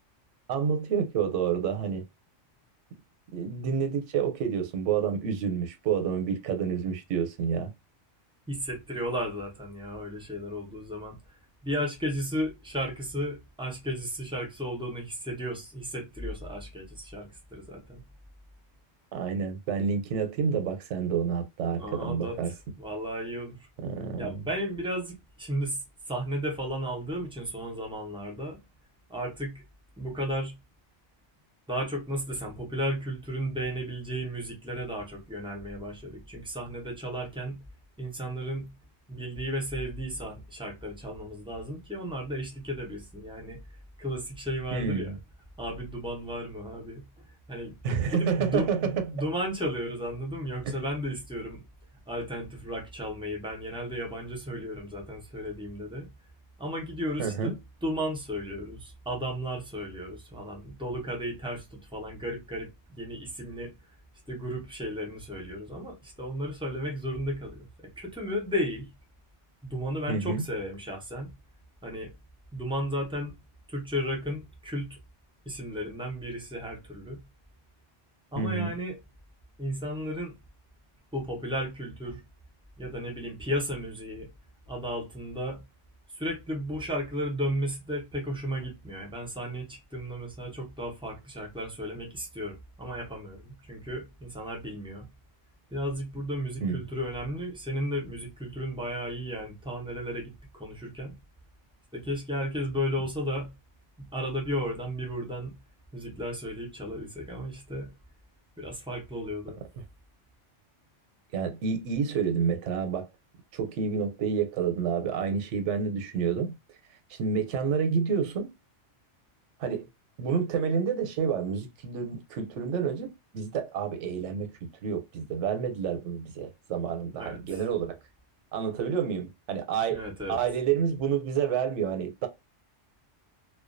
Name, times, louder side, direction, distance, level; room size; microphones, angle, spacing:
voice 1, 0.5-2.0 3.3-7.7 19.1-22.5 23.8-24.4 44.7-45.2 47.8-49.2 50.6-50.7 57.2-57.5 70.1-70.4 78.4-78.7 96.6-96.8 111.3-113.1 113.5-116.6 117.1-118.5 119.6-119.9 120.2-128.0 128.5-130.0 130.3-132.3, right 6 dB, 80° right, 0.9 m, -29 dB
voice 2, 8.5-11.2 11.6-18.0 21.8-22.4 22.8-23.6 24.2-28.6 29.1-29.6 30.0-30.5 31.7-37.6 38.0-38.7 39.1-43.6 44.0-45.2 45.6-47.0 47.5-47.7 48.1-51.6 52.1-56.1 56.6-63.7 64.3-67.7 68.0-68.9 69.6-71.3 71.8-72.1 72.5-73.3 73.7-75.0 75.5-77.2 78.3-79.0 79.6-80.4 81.1-82.2 82.8-84.3 84.7-85.6 86.1-95.1 95.7-101.1 101.9-103.5 104.0-105.6 105.9-107.9 108.6-109.6 127.2-127.6 129.9-130.4, equal, 10° right, 0.3 m, -34 dB
2.2 x 2.2 x 2.5 m
omnidirectional pair, 1.2 m